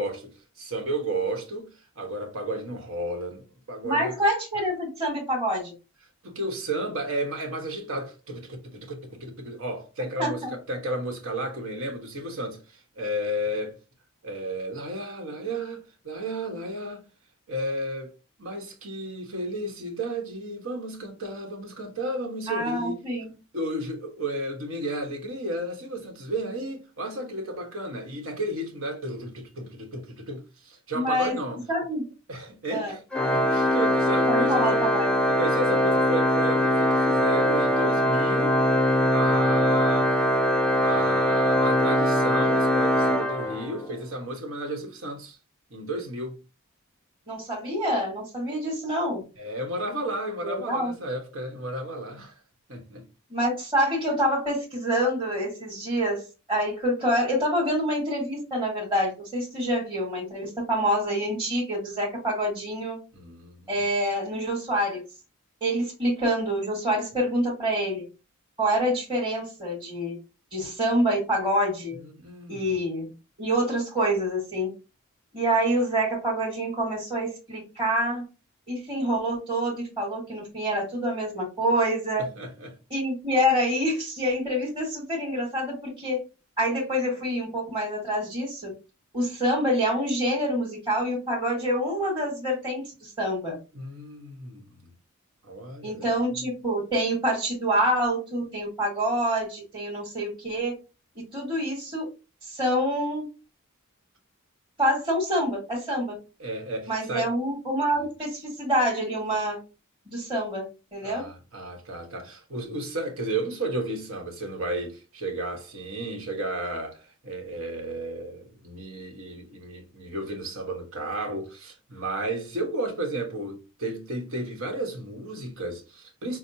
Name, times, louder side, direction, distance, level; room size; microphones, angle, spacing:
voice 1, 0.0-1.7 2.0-4.2 6.2-13.8 14.2-17.0 17.5-18.1 18.4-23.0 23.5-31.6 32.3-33.0 33.3-34.9 35.3-38.6 39.1-40.1 40.8-45.4 45.7-46.4 49.4-52.3 52.7-53.1 63.1-63.7 72.0-72.6 82.2-82.8 93.7-94.7 95.4-96.1 106.4-107.3 111.0-126.4, right 1 dB, 65° right, 1.3 m, -33 dB
voice 2, 3.8-5.7 10.2-10.5 22.5-23.3 30.9-31.4 31.7-32.1 32.7-32.9 34.3-35.1 47.3-49.2 50.4-50.9 53.3-63.0 63.7-65.0 65.6-68.0 68.6-70.2 70.5-72.0 72.5-73.1 73.4-74.7 75.3-78.2 78.7-82.3 82.9-86.2 86.6-88.7 89.1-93.6 95.8-100.7 101.3-102.1 102.4-103.3 104.8-106.2 106.9-109.6 110.0-110.6 110.9-111.2, equal, 20° right, 1.7 m, -26 dB
Organ, 33.1-43.9, equal, 5° left, 0.4 m, -22 dB
6.2 x 2.1 x 2.7 m
head